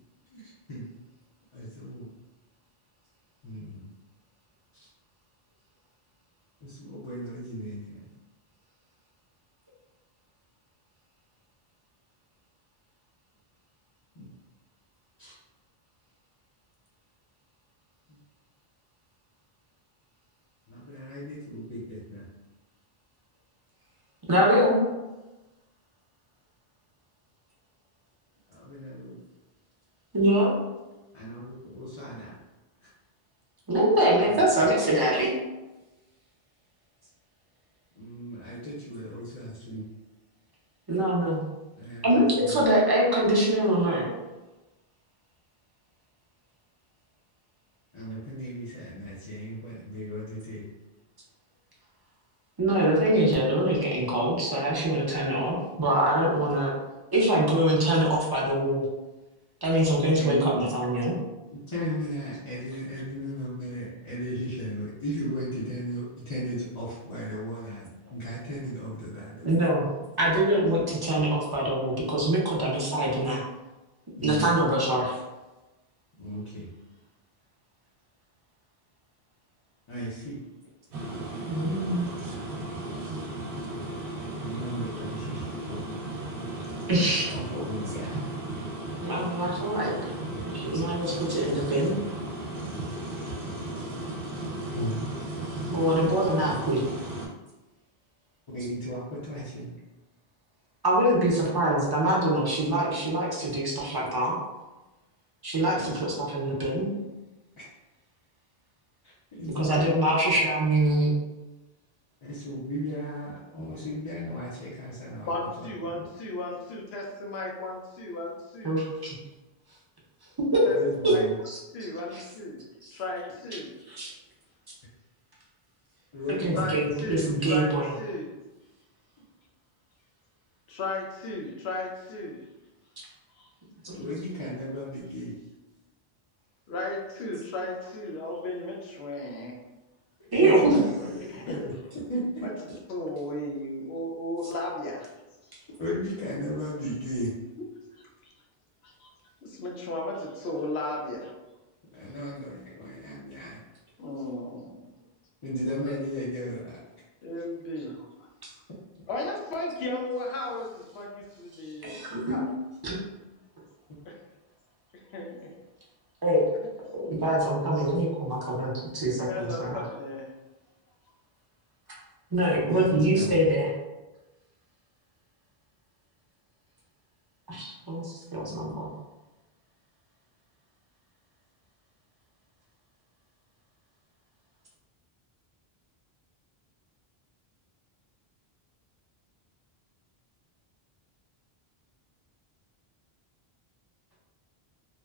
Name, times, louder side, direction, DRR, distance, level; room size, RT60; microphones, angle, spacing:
voice 1, 0.3-0.9 1.5-2.1 3.4-3.9 4.7-4.9 6.6-8.1 14.2-14.3 15.2-15.3 18.1-18.2 20.7-22.2 28.5-29.2 31.1-32.4 32.8-32.9 34.2-34.4 38.0-39.8 41.8-42.6 47.9-50.7 60.2-60.6 61.5-69.5 74.2-74.5 76.2-76.7 79.9-80.4 84.4-86.0 87.3-88.2 94.7-95.0 98.5-99.7 105.8-106.0 107.6-107.7 109.0-110.1 112.2-115.3 115.8-115.9 120.7-121.3 126.1-126.7 133.9-135.3 140.4-141.7 142.1-142.5 145.8-147.3 151.9-153.6 155.4-156.7 172.5-173.4 177.5-177.6, equal, 40° left, -9 dB, 0.5 m, -35 dB
voice 2, 24.3-24.8 30.1-30.5 33.7-35.3 40.9-41.4 42.0-44.1 52.6-56.7 57.1-58.8 59.6-61.2 69.4-69.9 70.2-73.4 74.2-75.2 81.5-82.1 86.9-87.3 89.0-89.9 90.5-91.9 95.7-96.8 100.8-104.4 105.4-106.9 109.5-111.1 118.6-119.1 120.5-120.6 121.0-121.1 121.5-121.6 124.0-124.1 126.4-127.9 133.8-133.9 140.3-140.8 161.8-162.4 162.8-163.0 166.2-166.5 166.9-169.8 172.3-173.7 177.5-178.9, right 1 dB, 30° right, -5 dB, 0.5 m, -24 dB
sound 1, 80.9-97.3, right 1 dB, 65° right, 0.7 m, -35 dB
voice 3, 115.3-118.8 120.7-120.8 121.1-121.2 121.7-122.6 122.9-123.7 126.6-128.3 130.7-132.4 133.4-133.5 136.7-139.6 141.3-141.8 142.4-145.1 147.6-147.7 148.2-148.3 148.8-149.1 149.4-151.3 154.0-154.8 157.2-158.1 159.1-162.4 164.0-164.2 165.0-165.5 169.3-170.3, left 2 dB, 85° left, 0 dB, 0.8 m, -35 dB
2.8 x 2.1 x 2.2 m, 1.1 s
omnidirectional pair, 1.0 m